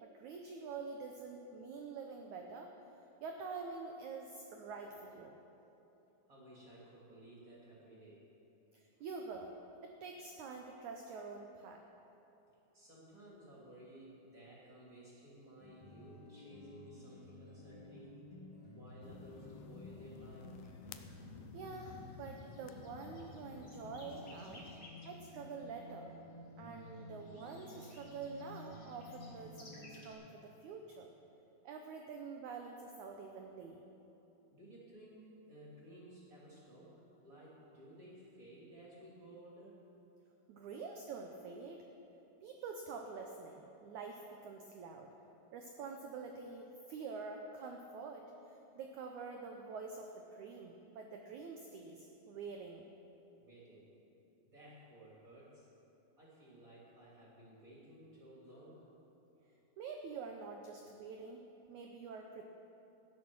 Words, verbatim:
But reaching early doesn't mean living better. Your timing is right for you. I wish I could believe that every day. You will. It takes time to trust your own path. Sometimes I worry that I'm wasting my youth chasing something uncertain while others enjoy their life. Yeah, but the one who enjoy now might struggle later, and the ones who struggle now often build something strong for the future. Everything balances out evenly. Do you think uh, dreams ever stop? Like, do they fade as we grow older? Dreams don't fade. People stop listening. Life becomes loud. Responsibility, fear, comfort, they cover the voice of the dream, but the dream stays waiting. Waiting. That word hurts. I feel like I have been waiting too long. Maybe you are not just waiting, maybe you are preparing.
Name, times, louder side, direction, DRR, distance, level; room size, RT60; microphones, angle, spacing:
voice 1, 0.0-2.7 3.2-5.4 8.7-9.5 9.8-11.8 21.5-24.6 25.0-26.1 26.6-31.1 31.6-33.8 40.5-41.8 42.4-45.1 45.5-52.9 59.8-61.4 61.7-62.5, right 4 dB, 90° right, 3 dB, 1.6 m, -47 dB
voice 2, 6.2-8.3 12.7-18.3 18.7-20.6 34.5-39.8 53.3-53.9 54.4-55.7 56.2-58.8, right 1 dB, 25° right, -6 dB, 2.5 m, -56 dB
sound 1, 15.6-30.1, left 1 dB, 30° left, 2.2 m, -53 dB
sound 2, 19.0-24.8, left 10 dB, 85° left, 2.6 m, -54 dB
15.0 x 10.5 x 6.1 m, 3.0 s
omnidirectional pair, 4.5 m